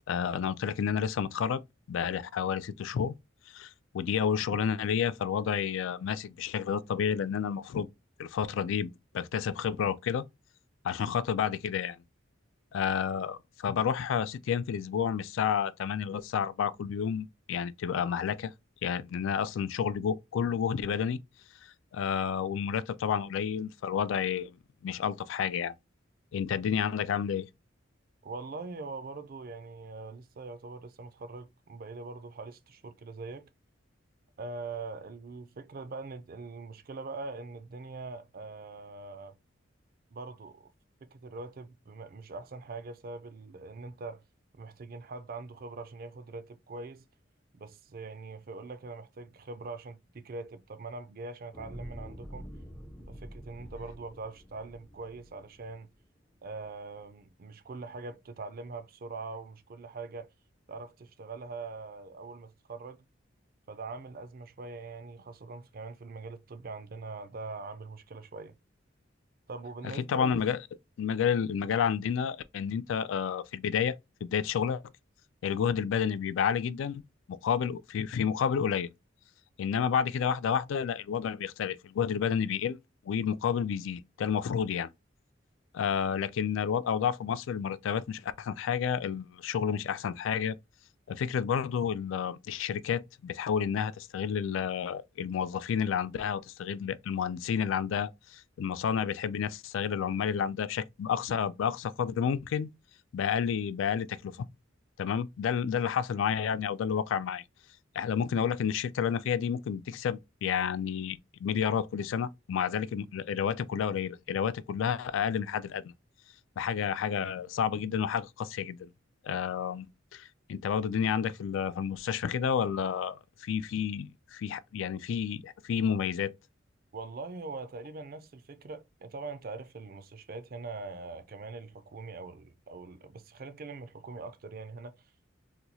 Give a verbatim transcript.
آه، انا قلت لك ان انا لسه متخرج بقالي حوالي ست شهور، ودي اول شغلانه ليا. فالوضع آه، ماسك بشكل غير طبيعي، لان انا المفروض الفتره دي بكتسب خبره وكده عشان خاطر بعد كده يعني. آه فبروح آه، ست ايام في الاسبوع، من الساعه تمانية لغايه الساعه اربعة كل يوم. يعني بتبقى مهلكه، يعني ان انا اصلا شغلي جو كله جهد بدني. آه والمرتب طبعا قليل، فالوضع مش الطف حاجه يعني. انت الدنيا عندك عامله ايه؟ والله هو برضه يعني آه، لسه يعتبر لسه متخرج بقالي برضه حوالي ست شهور كده زيك. آه، الفكرة بقى إن المشكلة بقى إن الدنيا آه، برضه فكرة الرواتب م- مش أحسن حاجة بسبب ال- إن أنت محتاجين حد عنده خبرة عشان ياخد راتب كويس. بس يعني فيقول لك أنا محتاج خبرة عشان تديك راتب، طب ما أنا جاي عشان أتعلم من عندكم. ففكرة إن أنت برضه ما بتعرفش تتعلم كويس علشان آم، مش كل حاجة بتتعلمها بسرعة، ومش كل حاجة تعرف تشتغلها أول ما تتخرج. فده عامل أزمة شوية يعني، خاصة في كمان في المجال الطبي عندنا ده عامل مشكلة شوية. طب اكيد وبالنسبة طبعا. ل... المجال المجال المجال عندنا ان انت آه، في البدايه في بدايه شغلك الجهد البدني بيبقى عالي جدا، مقابل في في مقابل قليل. انما بعد كده واحده واحده لا، الوضع بيختلف، الجهد البدني بيقل والمقابل بيزيد، ده المفروض يعني. آه لكن الوضع اوضاع في مصر، المرتبات مش احسن حاجه، الشغل مش احسن حاجه. فكره برضو ال- الشركات بتحاول انها تستغل ال- الموظفين اللي عندها وتستغل المهندسين اللي عندها. المصانع بتحب انها تستغل العمال اللي عندها بشكل باقصى باقصى قدر ممكن، باقل باقل تكلفه. تمام، ده ال- ده اللي حاصل معايا يعني، او ده اللي واقع معايا. احنا ممكن اقول لك ان الشركه اللي انا فيها دي ممكن بتكسب يعني مليارات كل سنه، ومع ذلك الم- الرواتب كلها قليله، الرواتب كلها اقل من الحد الادنى. فحاجه حاجه صعبه جدا وحاجه قاسيه جدا. آم، انت برضه الدنيا عندك في ال- في المستشفى كده، ولا في في في ح- يعني في في مميزات؟ والله هو تقريبا نفس الفكرة طبعا. أنت عارف المستشفيات هنا كمان الحكومي أو ال... أو ال... بس خلينا نتكلم من الحكومي أكتر يعني هنا.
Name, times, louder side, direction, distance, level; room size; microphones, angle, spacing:
voice 1, 0.1-1.6 1.9-3.1 3.5-3.7 3.9-7.9 8.2-10.2 10.8-12.0 12.7-18.5 18.8-21.2 21.6-24.5 24.8-25.7 26.3-27.5 69.8-70.6 71.0-74.0 74.2-74.8 75.4-77.0 77.3-78.9 79.6-82.8 83.1-84.9 85.7-90.6 91.1-102.7 103.1-104.5 105.0-107.4 107.9-115.8 116.6-118.9 119.2-126.3, left 7 dB, 80° left, 0.3 m, -30 dB
voice 2, 28.2-33.5 34.4-39.3 40.1-40.7 41.1-44.2 44.6-47.0 47.5-52.5 53.1-55.9 56.4-60.3 60.7-63.0 63.7-68.5 69.5-70.4 126.9-134.9, right 3 dB, 50° right, 0.4 m, -42 dB
sound 1, 51.5-56.0 56.5-56.6, equal, 10° left, 0.4 m, -47 dB
2.9 x 2.3 x 4.0 m
head